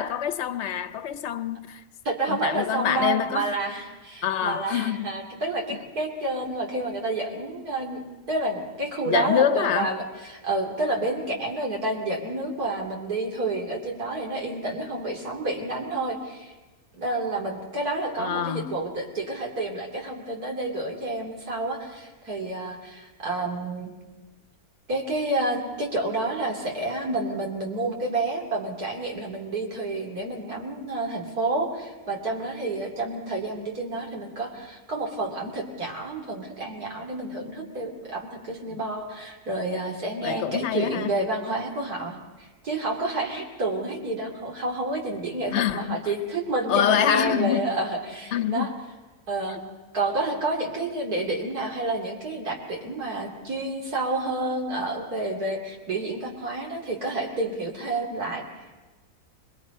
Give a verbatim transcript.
có cái sông mà có cái sông Thực ra không phải là sông bạn em mà có... là à. mà là tức là cái cái kênh mà khi mà người ta dẫn, tức là cái khu dẫn đó nước hả? Là, ừ, tức là bến cảng rồi người ta dẫn nước và mình đi thuyền ở trên đó thì nó yên tĩnh, nó không bị sóng biển đánh thôi. Nên là mình cái đó là có à. một cái dịch vụ, chị có thể tìm lại cái thông tin đó để gửi cho em sau á. Thì uh, um, cái cái cái chỗ đó là sẽ mình mình mình mua một cái vé và mình trải nghiệm là mình đi thuyền để mình ngắm uh, thành phố. Và trong đó thì trong thời gian mình đi trên đó thì mình có có một phần ẩm thực nhỏ, một phần thức ăn nhỏ để mình thưởng thức ẩm thực của Singapore, rồi uh, sẽ nghe kể chuyện về văn hóa của họ, chứ không có phải hát tuồng hát gì đâu, không không, không có trình diễn nghệ thuật mà họ chỉ thuyết minh cho mình nghe về uh, đó. Uh, còn có có những cái địa điểm nào hay là những cái đặc điểm mà chuyên sâu hơn ở về về biểu diễn văn hóa đó thì có thể tìm hiểu thêm lại.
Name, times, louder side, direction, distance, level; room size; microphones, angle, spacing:
voice 1, 0.0-1.8 2.3-3.5 4.2-5.1 9.1-9.9 18.2-18.7 40.2-41.1 45.5-46.0 46.7-47.7 48.3-48.7, left 9 dB, 55° left, 1.0 m, -25 dB
voice 2, 2.1-16.5 17.0-23.9 24.9-48.7 49.3-49.6 49.9-58.4, right 2 dB, 85° right, 3.5 m, -29 dB
25.0 x 21.0 x 5.5 m
omnidirectional pair, 1.6 m